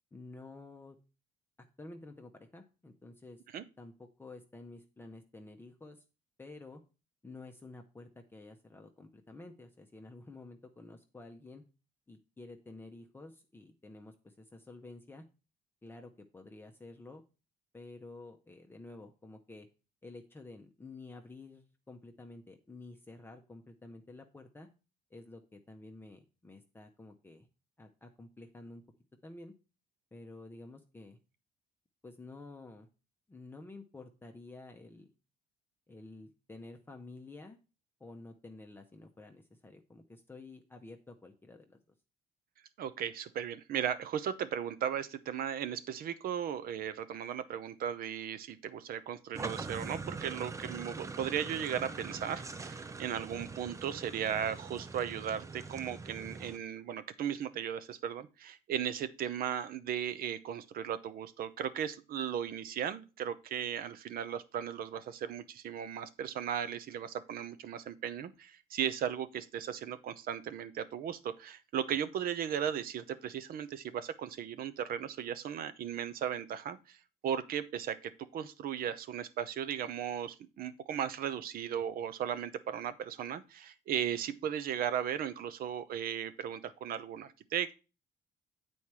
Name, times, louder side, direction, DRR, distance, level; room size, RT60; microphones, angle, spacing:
voice 1, 0.1-1.0 1.8-3.4 3.8-6.0 6.4-6.8 7.2-11.6 12.1-15.2 15.8-17.2 17.7-19.7 20.0-24.7 25.1-27.5 27.8-28.8 29.2-29.5 30.1-31.2 32.0-32.9 33.3-35.1 35.9-37.6 38.0-41.8 71.9-72.0, left 2 dB, 15° left, 3 dB, 0.8 m, -51 dB
voice 2, 42.8-77.0 77.2-87.7, right 9 dB, 60° right, 13 dB, 0.7 m, -36 dB
sound 1, 49.3-56.6, right 4 dB, 20° right, 0.5 m, -43 dB
8.4 x 4.4 x 4.7 m, 0.31 s
cardioid pair, 110°, 17 cm